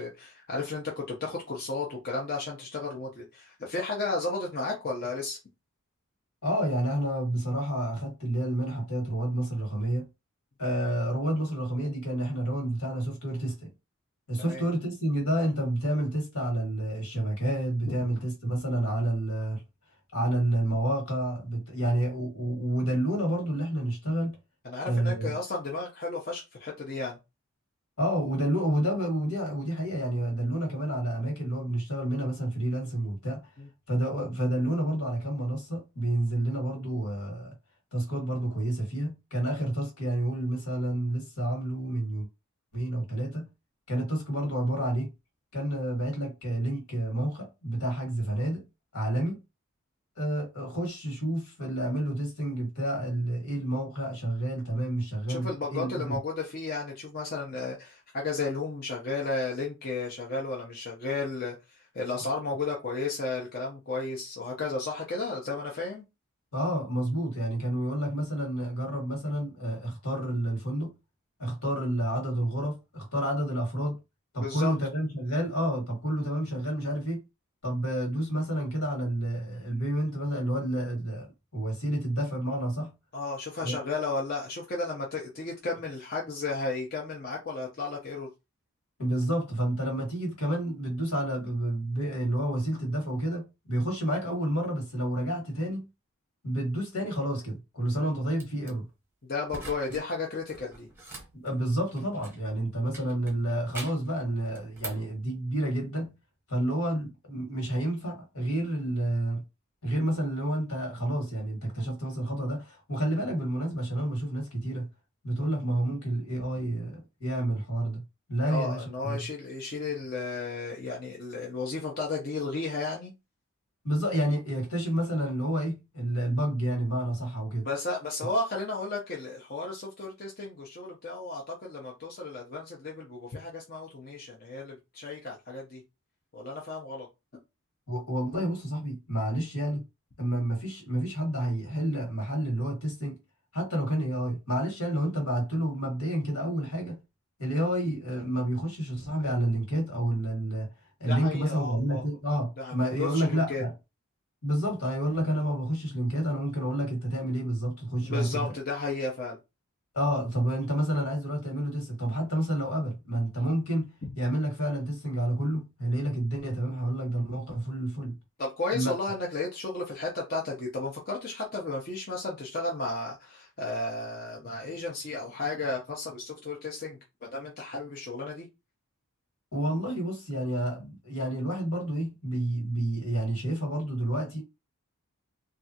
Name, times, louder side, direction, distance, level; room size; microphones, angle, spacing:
voice 1, 0.0-5.4 14.4-14.6 17.9-18.0 24.6-27.2 33.6-33.7 55.3-66.0 74.4-74.7 83.1-88.3 99.3-100.9 115.3-115.5 118.4-123.1 127.6-135.8 136.3-137.1 151.1-152.0 152.6-153.6 158.0-159.4 168.4-178.5, left 3 dB, 40° left, 0.7 m, -33 dB
voice 2, 6.4-10.0 10.6-13.7 14.3-19.6 20.1-24.4 24.8-25.4 28.0-33.5 33.9-37.5 37.9-42.3 42.7-43.5 43.9-45.1 45.5-48.6 48.9-49.4 50.2-56.2 66.5-70.9 71.4-74.0 74.3-77.2 77.6-82.9 83.6-83.8 89.0-95.8 96.4-98.9 99.9-100.0 101.3-106.1 106.5-109.4 109.8-114.9 115.2-118.0 118.3-119.2 123.8-127.7 137.9-139.8 140.2-143.2 143.5-147.0 147.4-150.7 151.0-153.7 154.4-158.5 159.9-168.2 168.7-168.9 179.5-184.4, right 1 dB, 75° left, 1.6 m, -29 dB
sound 1, 98.3-98.7 99.5-100.0 100.3-102.5 102.9-104.1 104.5-105.1, right 2 dB, 10° right, 0.8 m, -43 dB
3.3 x 2.4 x 2.8 m
head